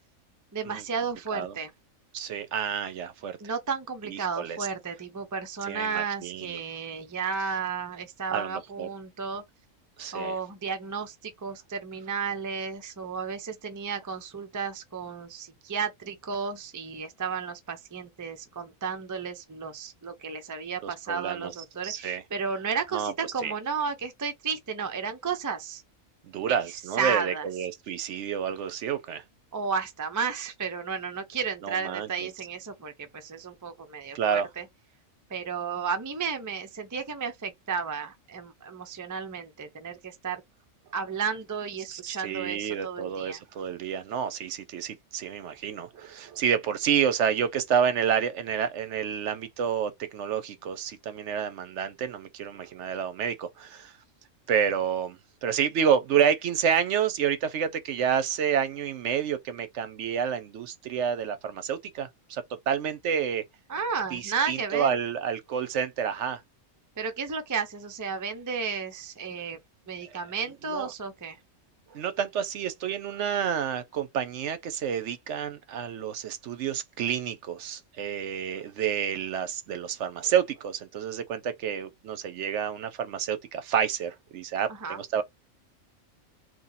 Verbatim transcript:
Muy demasiado complicado. fuerte. Sí, ah, ya, fuerte. No tan complicado, Híjoles, fuerte, tipo sí me personas imagino. que ya A estaban lo a mejor, punto sí, o diagnósticos terminales o a veces tenía consultas con psiquiátricos y estaban los pacientes contándoles los, lo que les había los pasado a los problemas, doctores, sí. pero no era No, cositas pues sí, como, no, que estoy triste, no, eran cosas duras, ¿no? De de como de pesadas suicidio o algo así, ¿o qué? o hasta más, pero bueno, no quiero No entrar en detalles manches. en eso porque pues es un poco medio Claro, fuerte, pero a mí me, me sentía que me afectaba em- emocionalmente tener que estar hablando y escuchando sí, eso de todo el todo día. eso todo el día. No, sí, sí, sí, sí, sí me imagino. Sí, de por sí, o sea, yo que estaba en el área en el a en el ámbito tecnológico, sí también era demandante, no me quiero imaginar del lado médico. Pero pero sí, digo, duré ahí quince años y ahorita fíjate que ya hace año y medio que me cambié a la industria de la farmacéutica, o sea, totalmente Ah, nada que distinto ver. al al call center, ajá. Pero ¿qué es lo que haces? O sea, ¿vendes eh, No, medicamentos o qué? no tanto así, estoy en una compañía que se dedican a los estudios clínicos, eh, de las de los farmacéuticos. Entonces, haz de cuenta que, no sé, llega una farmacéutica, Pfizer, y dice: "Ah, tengo Ajá. esta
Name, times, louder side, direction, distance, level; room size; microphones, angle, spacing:
voice 1, 0.5-1.7 3.4-9.4 10.1-25.8 26.5-26.6 27.0-27.5 29.5-34.6 35.3-40.4 40.9-43.4 63.7-64.9 67.0-69.6 69.9-71.4 84.7-85.0, right 6 dB, 30° right, 0.3 m, -33 dB
voice 2, 2.1-3.4 4.1-4.6 5.7-6.6 8.3-8.9 10.0-10.4 20.8-21.5 21.8-22.2 22.9-23.1 23.4-23.5 26.3-29.2 31.6-32.1 34.1-34.5 41.9-53.9 54.5-63.4 64.1-66.4 70.6-70.9 71.9-85.2, right 8 dB, 70° right, 0.8 m, -29 dB
2.8 x 2.5 x 3.9 m
omnidirectional pair, 1.4 m